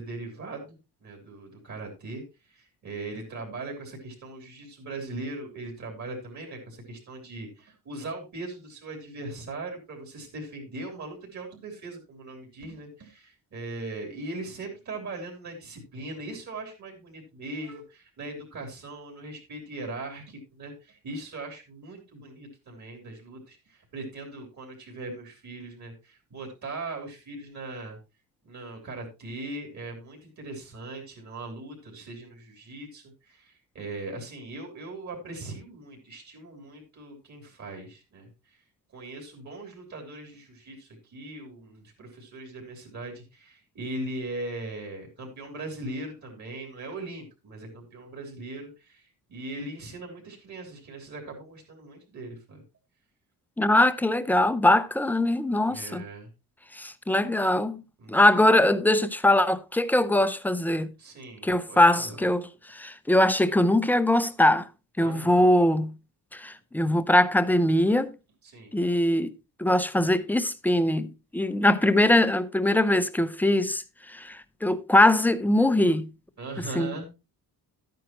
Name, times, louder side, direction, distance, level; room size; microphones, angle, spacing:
voice 1, 0.0-28.0 28.4-38.6 38.9-52.6 55.7-56.3 58.0-58.2 61.0-62.2 65.0-65.5 68.4-68.7 76.4-77.1, right 2 dB, 50° right, 3.3 m, -40 dB
voice 2, 53.6-56.0 56.7-57.8 58.1-60.9 61.4-62.4 62.7-64.7 65.0-65.9 66.3-68.1 68.7-69.3 69.6-73.8 74.1-76.1 76.8-76.9, left 1 dB, 5° left, 0.5 m, -22 dB
12.5 x 9.2 x 3.0 m
cardioid pair, 160°, 38 cm